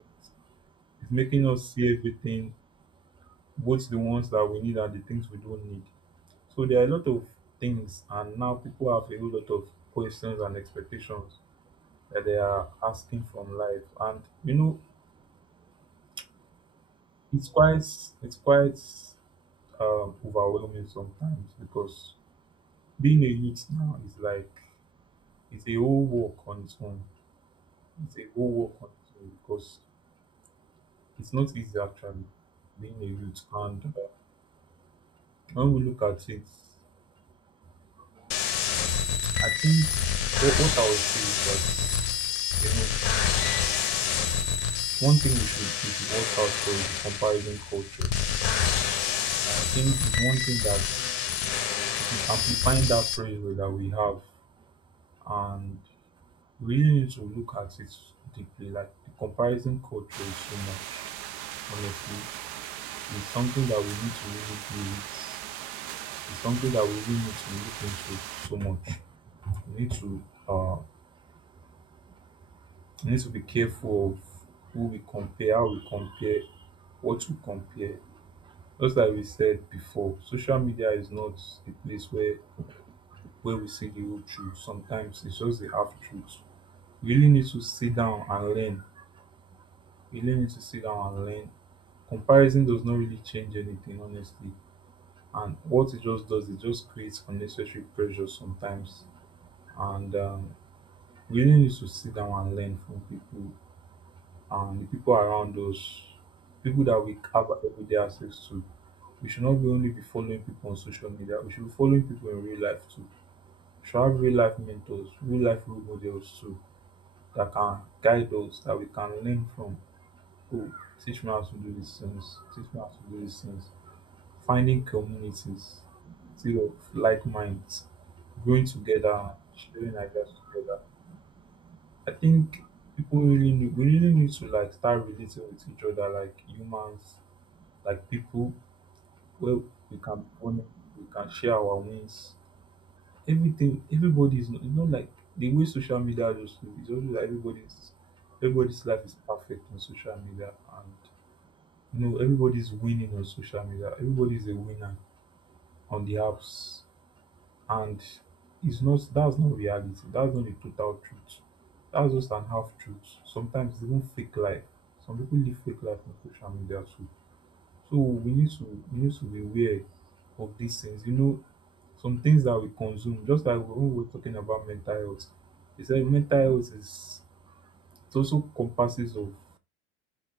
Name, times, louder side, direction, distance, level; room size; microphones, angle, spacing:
voice 1, 1.1-2.5 3.6-5.8 6.6-7.2 7.6-9.6 10.0-11.3 12.1-14.8 17.3-19.1 19.7-22.1 23.0-24.4 25.7-27.1 28.0-28.7 29.2-29.8 31.3-32.2 32.8-34.1 35.5-36.4 38.2-38.3 39.4-40.0 40.4-42.1 42.6-42.9 45.0-48.1 49.5-51.0 52.0-54.2 55.2-55.8 56.6-58.0 58.3-58.9 59.2-61.1 61.7-62.3 63.1-65.4 66.3-69.0 69.4-70.8 73.0-74.2 74.7-76.7 77.0-78.0 78.8-81.6 81.8-82.8 83.4-86.4 87.0-89.0 90.1-91.5 92.1-94.5 95.3-99.1 99.7-100.5 101.3-103.5 104.5-106.2 106.6-108.6 109.0-113.1 113.8-116.6 117.3-119.8 120.5-124.0 124.5-127.8 128.4-130.8 131.1-131.2 132.1-132.7 133.1-137.0 137.8-138.5 139.4-139.6 139.9-140.6 140.9-142.3 143.3-145.1 145.4-147.9 148.4-151.0 151.9-155.0 155.9-156.8 157.7-158.2 158.6-161.4 161.9-164.6 165.1-166.0 166.4-167.1 167.9-169.8 170.4-171.4 172.0-175.2 175.8-177.2 178.1-179.3, right 6 dB, 15° right, 0.6 m, -28 dB
sound 1, 38.3-53.2, left 8 dB, 65° left, 0.8 m, -27 dB
sound 2, 60.1-68.5, right 13 dB, 65° right, 0.6 m, -38 dB
4.3 x 2.2 x 3.5 m
hypercardioid pair, 90°, 35 cm